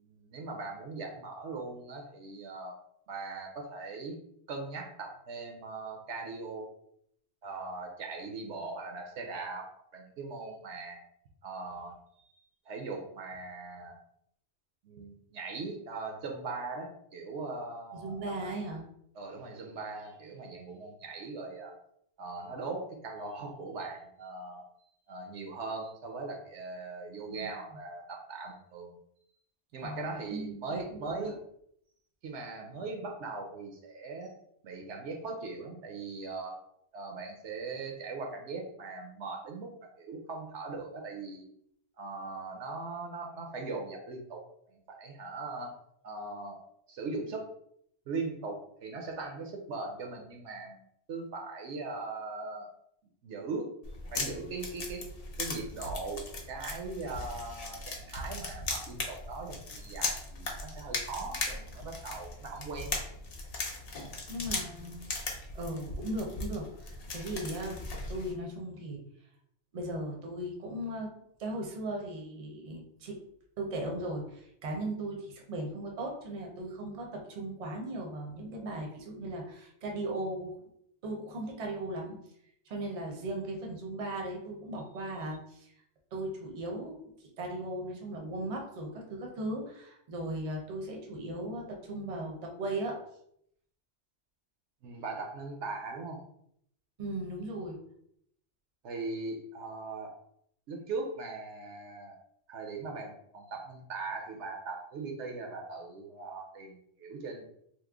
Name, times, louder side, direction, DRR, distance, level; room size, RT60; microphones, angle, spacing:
voice 1, 0.0-2.8 3.1-4.2 4.5-6.7 7.4-11.0 11.4-12.3 12.7-14.0 14.8-18.6 19.2-21.7 22.2-24.6 25.1-28.9 29.7-31.3 32.2-34.3 34.6-36.6 36.9-39.7 40.0-41.4 42.0-44.4 44.7-45.7 46.0-46.6 46.9-47.5 48.1-50.8 51.1-52.7 53.2-53.7 54.1-55.0 55.4-63.0 94.8-96.2 98.8-100.1 100.7-102.2 102.5-107.4, right 3 dB, 75° right, 2 dB, 0.9 m, -40 dB
voice 2, 17.9-18.8 27.3-27.5 29.8-31.3 64.3-65.0 65.5-66.7 67.1-67.8 68.1-69.0 69.7-71.1 71.4-73.2 73.6-80.5 81.0-82.1 82.7-85.7 86.1-87.0 87.4-93.0 97.0-97.8, right 1 dB, 45° right, 1 dB, 0.6 m, -37 dB
sound 1, 53.8-68.3, left 3 dB, 55° left, 0.4 m, -38 dB
3.0 x 2.0 x 3.4 m, 0.71 s
omnidirectional pair, 1.2 m